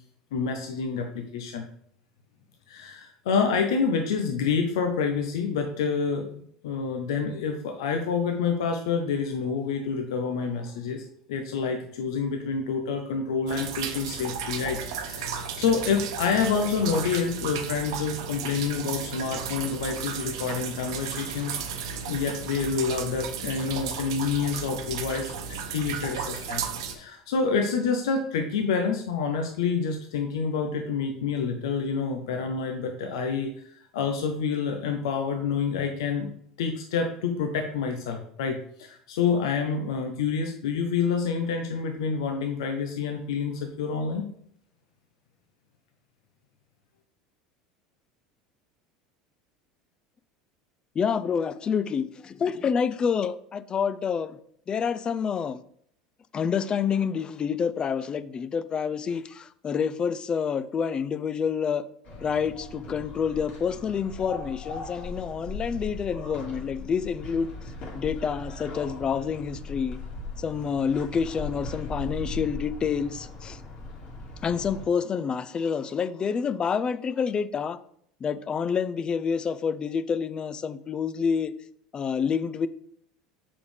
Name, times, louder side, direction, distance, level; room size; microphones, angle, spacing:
voice 1, 0.3-1.6 2.7-21.6 22.1-26.7 26.9-36.3 36.6-44.3, left 5 dB, 75° left, 0.8 m, -28 dB
sound 1, 13.5-26.9, right 7 dB, 70° right, 0.9 m, -34 dB
voice 2, 50.9-54.4 54.7-55.6 56.3-61.8 62.2-67.5 67.9-70.0 70.4-73.6 74.4-77.8 78.2-81.5 81.9-82.7, left 6 dB, 30° left, 0.5 m, -28 dB
sound 2, 62.0-74.9, left 2 dB, 50° left, 2.0 m, -39 dB
7.0 x 5.3 x 3.4 m
hypercardioid pair, 75°, 3 cm